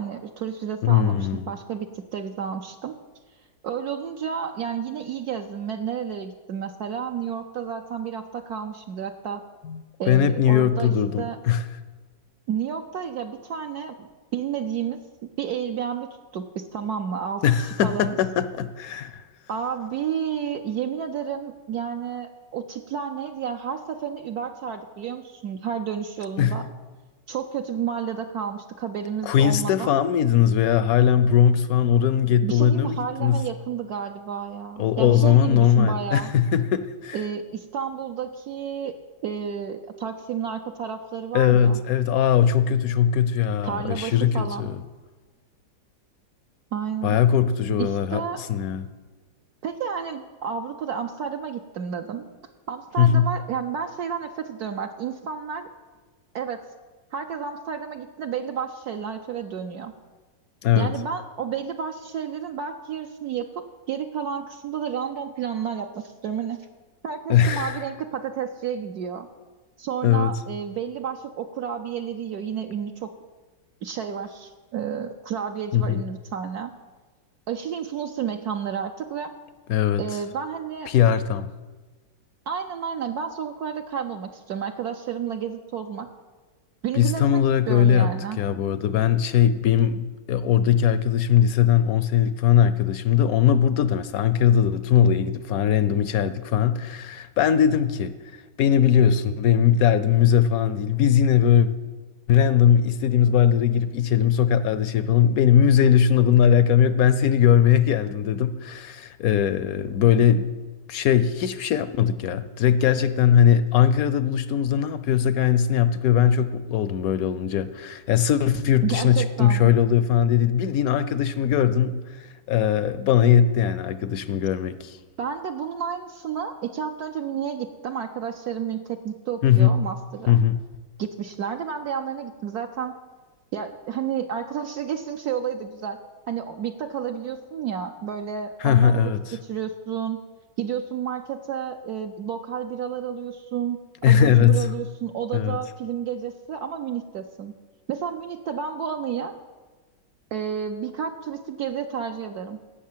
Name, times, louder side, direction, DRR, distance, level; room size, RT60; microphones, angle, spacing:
voice 1, 0.0-2.9 3.6-9.4 10.0-10.9 11.2-11.4 12.5-15.0 15.4-18.2 19.5-26.7 27.3-29.9 32.4-36.3 37.1-38.9 39.2-41.8 43.6-44.7 46.7-47.2 47.8-48.4 49.6-52.2 52.7-55.7 56.3-56.6 57.1-59.9 60.7-66.7 67.0-69.3 69.8-73.1 73.8-76.7 77.5-79.3 80.0-80.9 82.5-86.1 86.8-87.4 87.7-88.4 118.8-119.7 125.2-130.4 131.0-133.0 133.5-136.0 136.3-139.1 139.4-140.2 140.6-147.5 147.9-149.3 150.3-152.6, right 8 dB, 65° right, 5 dB, 1.1 m, -31 dB
voice 2, 0.8-1.5 9.6-11.6 17.4-19.2 26.4-26.6 29.2-33.4 34.8-37.2 41.3-44.8 47.0-48.2 48.5-48.9 53.0-53.3 60.6-60.9 67.3-67.8 70.0-70.3 75.7-76.0 79.7-80.0 80.9-81.5 86.9-88.1 88.4-98.1 98.6-101.7 102.3-110.5 110.9-125.0 129.4-129.8 130.3-130.6 138.6-139.2 144.0-144.7 145.3-145.6, left 9 dB, 70° left, 14 dB, 0.9 m, -20 dB
17.0 x 6.6 x 7.4 m, 1.3 s
omnidirectional pair, 1.9 m